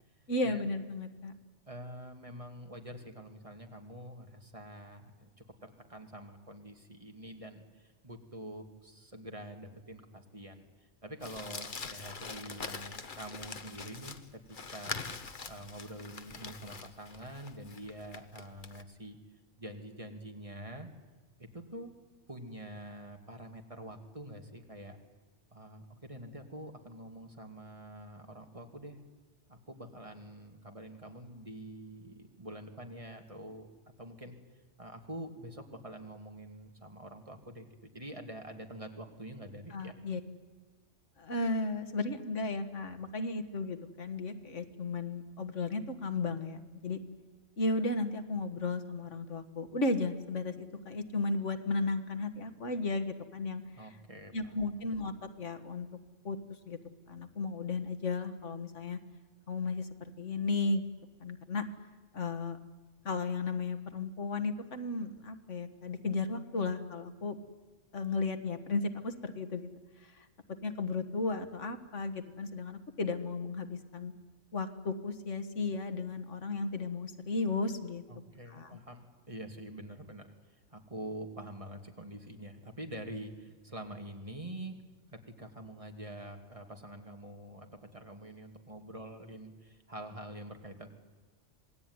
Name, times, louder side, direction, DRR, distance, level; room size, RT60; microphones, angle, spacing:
voice 1, 0.3-1.3 39.7-40.2 41.2-47.0 47.6-53.9 54.3-55.9 56.2-56.4 56.7-56.8 57.1-59.0 59.5-60.8 61.2-61.6 62.1-62.6 63.1-67.4 67.9-69.7 70.1-70.3 70.6-74.1 74.5-78.0 78.5-78.8, left 3 dB, 80° left, 9 dB, 1.9 m, -34 dB
voice 2, 1.7-10.6 11.0-15.0 15.5-19.2 19.6-20.9 21.5-21.9 22.3-25.0 25.5-29.0 29.5-33.7 34.0-34.4 34.8-40.0 53.7-54.6 78.1-84.8 85.1-90.9, right 1 dB, 25° right, 4 dB, 2.5 m, -46 dB
Crumpling crinkling, 11.2-18.8, left 4 dB, 45° left, 1.3 m, -43 dB
26.5 x 19.0 x 9.7 m, 1.3 s
omnidirectional pair, 1.2 m